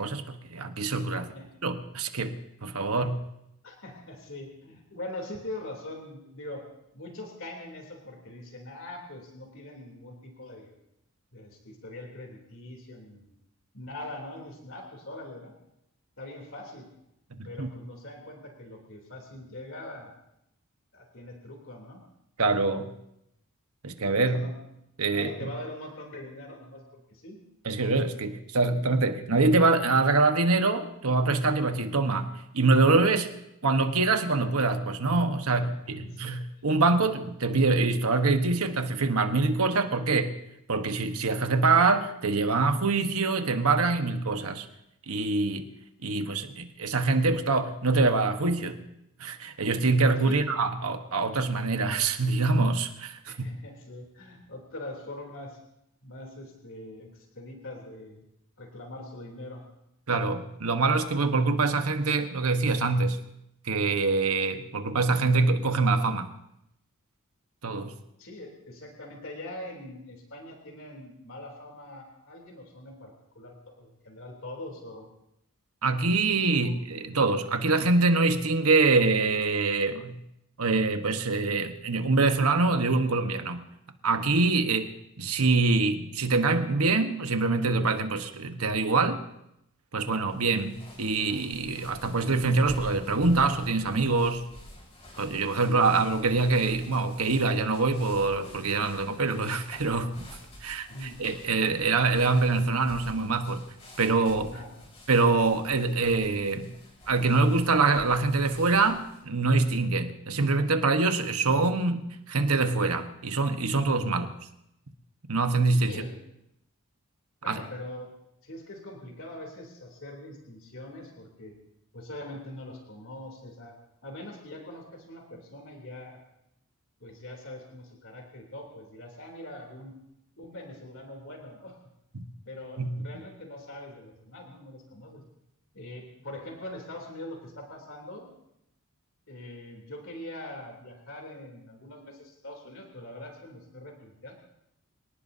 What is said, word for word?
cosas porque aquí se ocurre hacer. Pero es que, por favor, Sí, bueno, sí tienes razón. Digo, muchos caen en eso porque dicen, ah, pues no tienen ningún tipo de, de este, historial crediticio, ni nada, ¿no? Y dicen, ah, pues órale, ¿no? Está bien fácil. Pero pues no se dan cuenta que lo que fácil llega ah, tiene truco, ¿no? claro, es que a ver, No, nadie te va a eh, dar un montón de dinero nomás porque sí. es que, es que exactamente, nadie te va a regalar dinero, te va a prestar y va a decir, toma, y me lo devuelves cuando quieras y cuando puedas. Pues no, o sea, Sí, un banco te pide el historial crediticio, te hace firmar mil cosas, ¿por qué? Porque si, si dejas de pagar, te llevan a juicio y te embargan y mil cosas. Y, y, pues esa gente, pues claro, no te va a dar juicio. Ellos tienen que recurrir a, sí. a- a otras maneras, digamos. Sí, otras formas más este, expeditas de reclamar su dinero. Claro, lo malo es que pues, por culpa de esa gente, lo que decías antes, que por culpa de esa gente co- coge mala fama. Todos. Sí, exactamente. Allá en España tienen mala fama alguien o son en particular, to- en general todos o, Aquí, eh, todos. Aquí la gente no distingue eh, eh, pues, eh, un venezolano de un colombiano. Aquí, eh, si, si te caen bien, o simplemente te parecen, pues te da igual, pues bueno, bien. Y hasta puedes diferenciarlos porque les preguntas o tienes amigos. Pues yo, por ejemplo, a la peluquería que, bueno, que iba, ya no voy por, porque ya no tengo pelo, pero, eh, eh, era- eran venezolanos, eran muy majos, pero, pero eh, eh, al que no le gusta la, la gente de fuera, no distingue. Simplemente para ellos son gente de fuera y son, y son todos malos. No hacen sí, distinción. eh, bueno, Hacen- pero sí es que es complicado a veces hacer distinciones porque pues obviamente no los conoces, a, a menos que ya conozcas una persona y ya pues ya sabes cómo es su carácter y todo, pues dirás, ah, mira, un, un venezolano bueno, ¿no? Pero realmente no sabes de los demás, ¿no? No los conoces. Eh, por ejemplo, en Estados Unidos lo que está pasando, eh, yo quería viajar en algunos meses a Estados Unidos, pero la verdad es que me estoy replanteando.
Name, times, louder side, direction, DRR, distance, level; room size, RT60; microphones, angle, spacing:
voice 1, 0.0-1.3 1.6-2.4 2.6-3.2 17.4-17.7 22.4-22.9 23.8-24.4 25.0-25.5 27.6-33.3 33.6-40.4 40.7-44.6 45.1-45.7 46.0-48.8 49.2-53.5 60.1-63.2 63.6-66.3 67.6-67.9 75.8-80.2 80.6-83.6 84.0-84.9 85.2-89.2 89.9-94.5 95.2-100.3 100.6-103.6 104.0-104.5 105.1-106.7 107.1-114.3 115.3-116.0 117.5-117.6 132.1-132.2 132.8-132.9, right 3 dB, 80° right, 7 dB, 1.3 m, -25 dB
voice 2, 1.1-1.5 3.6-6.7 6.9-10.8 11.3-13.3 13.7-15.5 16.2-16.9 17.4-20.1 20.9-22.1 24.3-24.5 25.1-27.4 35.6-35.7 36.2-36.4 50.3-50.4 53.3-55.6 56.0-58.2 58.6-59.6 68.2-75.0 76.5-76.8 100.9-101.2 104.5-104.7 115.8-116.2 117.4-118.1 118.4-121.5 121.9-123.7 124.0-126.2 127.0-130.0 130.4-131.8 132.4-135.2 135.7-138.3 139.3-144.3, left 1 dB, 60° left, 0 dB, 3.3 m, -42 dB
sound 1, 90.3-109.2, left 1 dB, 25° left, 5.0 m, -48 dB
26.0 x 18.5 x 2.8 m, 0.79 s
head